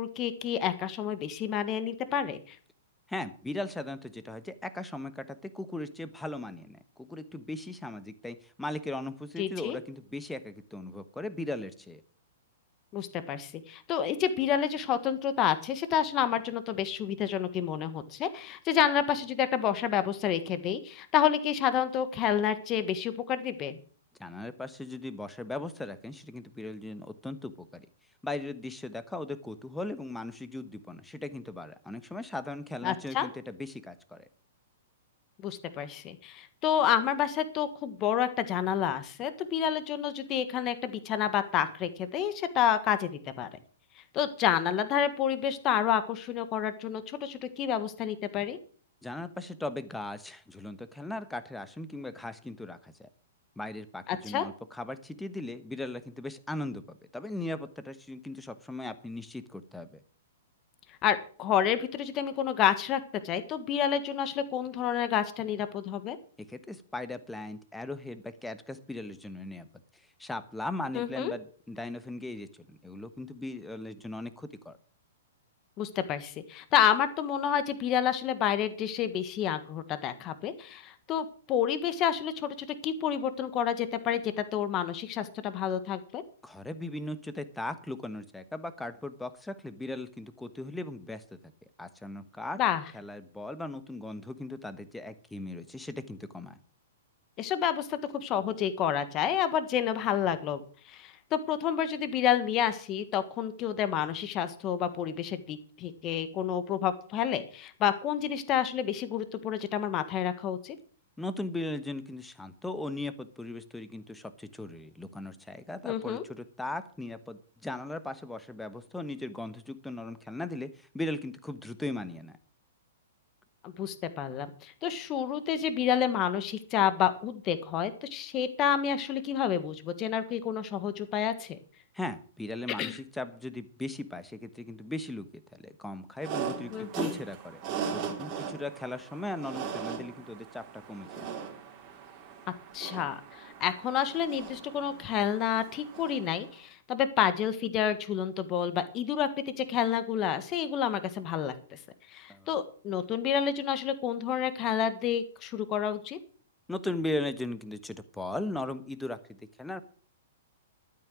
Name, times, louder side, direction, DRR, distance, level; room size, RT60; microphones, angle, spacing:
voice 1, 0.0-2.6 9.4-9.8 12.9-23.8 32.8-33.3 35.4-43.1 43.4-43.5 44.1-48.6 54.1-54.4 61.0-66.2 70.9-71.3 75.8-86.2 92.6-92.8 97.4-100.6 100.9-110.8 115.9-116.2 123.6-131.6 132.7-133.0 136.7-137.1 142.7-149.3 149.6-151.8 152.1-156.2, left 9 dB, 30° left, 11 dB, 1.5 m, -29 dB
voice 2, 3.1-12.0 24.2-27.9 28.2-34.3 49.0-53.1 53.6-60.0 66.4-69.7 70.2-74.8 86.4-91.4 91.8-92.6 92.9-96.6 111.2-122.4 131.9-141.2 152.3-152.5 156.7-159.8, left 2 dB, 5° left, 11 dB, 1.2 m, -38 dB
sound 1, 136.2-146.5, right 6 dB, 35° right, 3.3 m, -39 dB
12.5 x 9.2 x 6.2 m, 0.43 s
hypercardioid pair, 130°, 0 cm